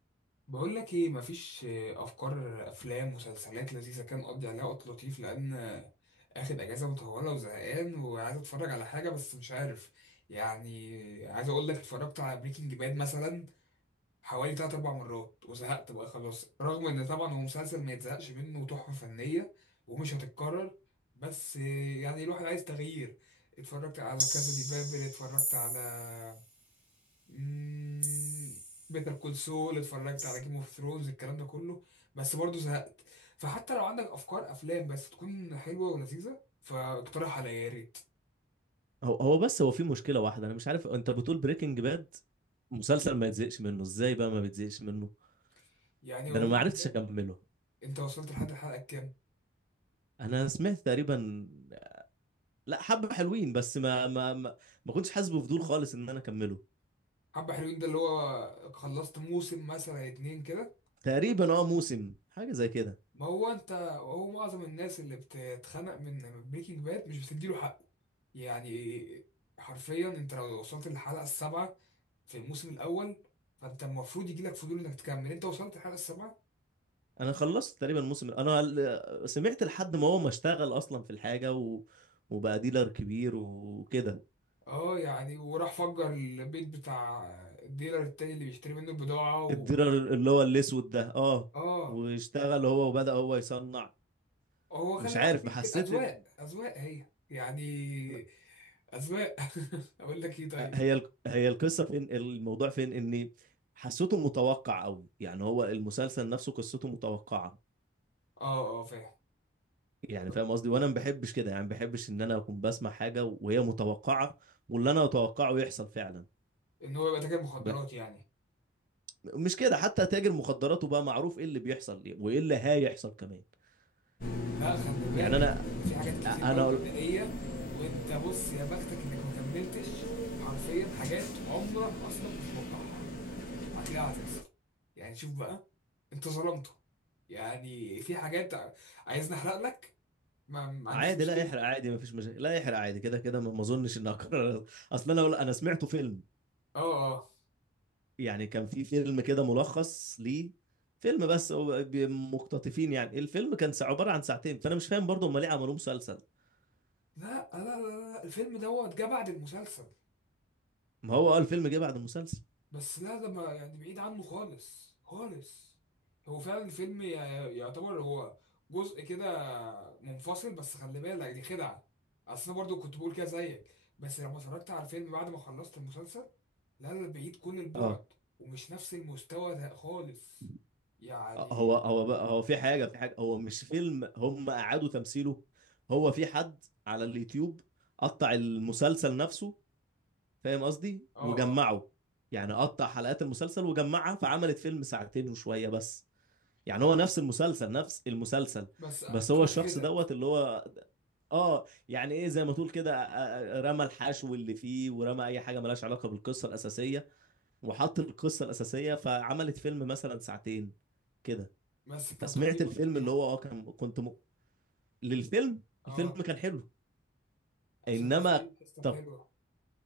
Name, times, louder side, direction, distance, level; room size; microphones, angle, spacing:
voice 1, 0.5-5.9 6.3-13.5 14.2-19.5 19.9-20.7 21.1-23.1 23.6-26.4 27.3-28.6 28.9-31.8 32.1-36.4 36.6-37.8 46.0-46.9 47.8-49.1 57.3-60.7 63.1-67.7 68.3-69.2 69.6-71.7 72.3-73.2 73.6-76.3 84.7-89.7 91.5-91.9 94.7-100.7 108.4-109.1 116.8-118.2 124.5-125.4 125.9-127.3 127.7-130.0 130.4-133.0 133.7-134.4 135.0-135.6 136.1-136.7 137.3-139.8 140.5-141.5 146.7-147.2 157.2-159.9 162.7-165.6 166.3-168.3 168.7-171.8 172.3-173.6 174.0-176.3 176.8-178.0 178.4-180.2 181.0-181.7 191.1-191.5 198.8-199.8 211.9-213.1 215.9-216.1 217.9-218.5 218.9-219.2, left 1 dB, 75° left, 1.6 m, -37 dB
sound 1, 24.2-26.3 28.0-28.9 30.2-30.4, right 1 dB, 10° right, 1.1 m, -35 dB
voice 2, 39.0-42.1 42.7-45.1 46.3-47.3 48.4-48.5 50.2-51.8 52.7-54.5 54.9-56.6 61.1-62.9 77.2-81.8 82.3-84.2 89.7-91.4 91.9-93.9 95.0-95.8 98.1-98.2 100.6-103.3 103.8-107.5 110.1-114.3 114.7-116.2 117.7-117.8 119.2-123.4 125.1-125.5 126.2-126.8 140.9-146.2 148.2-150.5 151.0-156.2 161.0-162.4 177.7-177.9 180.5-180.6 181.4-185.4 185.9-186.6 186.9-187.6 188.0-189.5 190.4-191.8 192.3-196.0 196.7-198.7 199.1-200.6 201.3-201.6 201.9-207.0 207.6-210.7 211.2-211.5 212.2-214.1 215.0-215.6 216.0-216.6 217.9-218.4 218.8-219.0, right 3 dB, 45° right, 0.4 m, -31 dB
sound 2, 124.2-134.4, equal, 50° left, 1.0 m, -38 dB
3.4 x 2.8 x 3.9 m
head